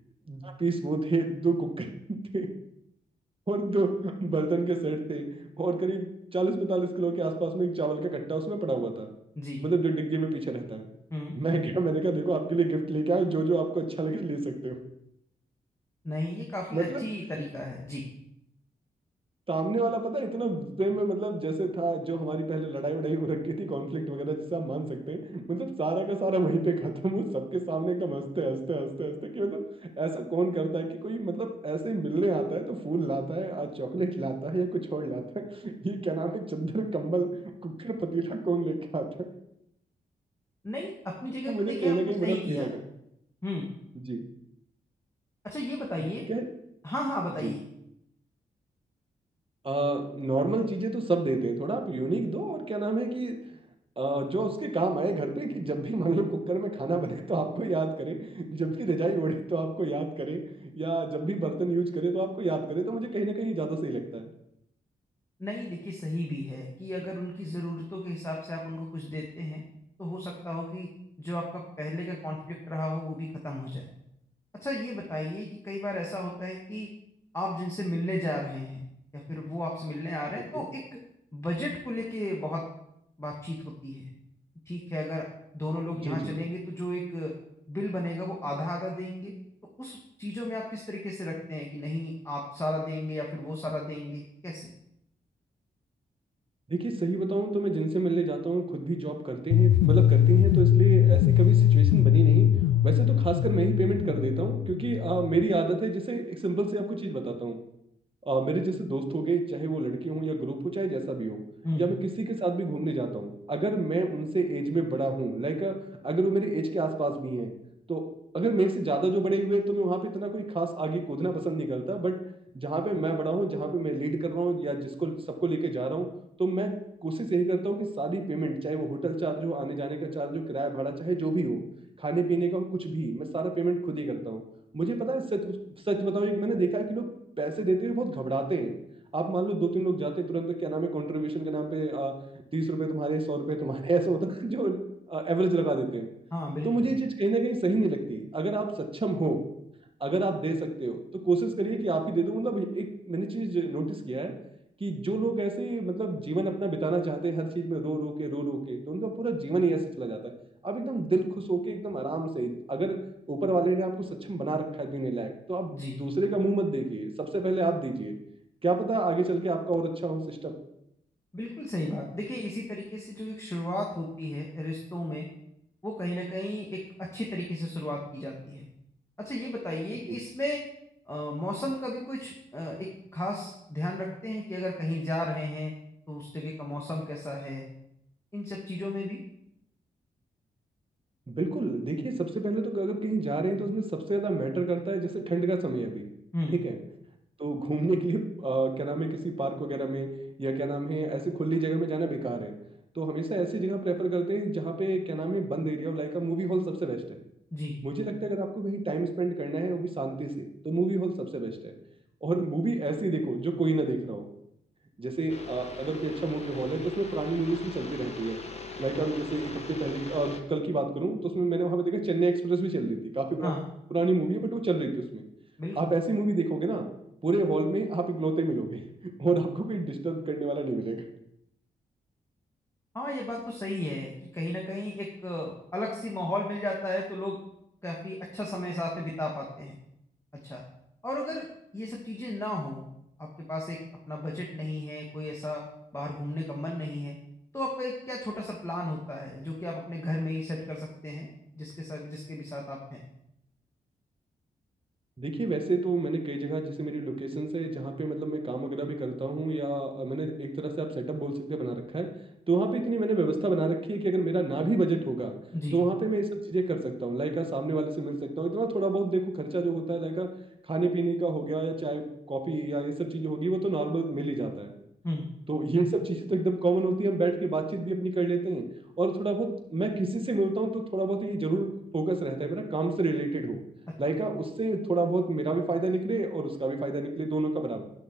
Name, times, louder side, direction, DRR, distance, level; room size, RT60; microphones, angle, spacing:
voice 1, 0.3-1.9 2.3-2.5 3.5-9.1 9.6-10.9 11.3-14.7 16.7-17.0 19.5-29.6 30.0-35.2 35.5-39.1 41.5-42.8 44.1-44.2 46.0-46.4 47.4-47.5 49.6-53.4 54.0-64.3 80.5-80.7 86.0-86.4 96.7-102.5 102.8-107.6 108.3-111.4 111.8-115.7 116.0-117.5 117.9-118.0 118.3-122.2 122.5-126.1 126.4-126.7 127.0-131.6 132.0-134.4 134.7-135.6 135.8-137.1 137.4-138.7 139.1-142.1 142.5-144.8 145.1-146.1 146.6-149.4 150.0-151.0 151.2-154.3 154.8-160.3 160.6-163.0 163.3-165.7 166.0-168.1 168.6-170.5 180.1-180.2 191.3-196.1 196.5-196.8 197.4-200.1 200.4-202.6 203.0-207.2 207.8-211.8 212.2-214.3 215.0-218.4 218.8-223.5 223.9-225.2 225.8-226.9 227.2-231.0 255.2-262.1 262.5-265.3 265.7-270.3 270.7-274.7 275.5-278.6 279.0-283.6 284.0-287.8, right 2 dB, 30° right, 3 dB, 1.9 m, -29 dB
voice 2, 16.0-18.0 40.6-42.0 42.2-42.7 43.4-43.7 45.4-46.3 46.8-47.6 65.4-69.6 70.0-70.9 71.2-73.9 74.6-76.9 77.3-78.8 79.1-81.0 81.3-82.6 83.2-84.1 84.7-85.3 85.5-87.4 87.7-89.3 89.8-94.7 111.6-111.9 146.3-146.7 165.7-166.0 171.3-175.3 175.8-178.7 179.2-180.6 181.1-185.7 186.1-187.6 188.3-189.2 196.3-196.6 207.5-207.7 223.4-223.6 225.6-226.0 232.9-237.4 237.8-239.8 240.4-240.6 241.0-241.5 241.7-242.8 243.2-243.8 244.1-245.6 245.9-247.2 247.5-251.3 251.6-253.0 265.5-265.8 275.0-275.3, left 1 dB, 15° left, -1 dB, 2.1 m, -34 dB
sound 1, 99.5-105.5, left 11 dB, 85° left, 0.4 m, -21 dB
sound 2, 215.3-220.4, left 4 dB, 35° left, 1.6 m, -41 dB
11.5 x 6.0 x 4.7 m, 0.77 s
hypercardioid pair, 40°, 18 cm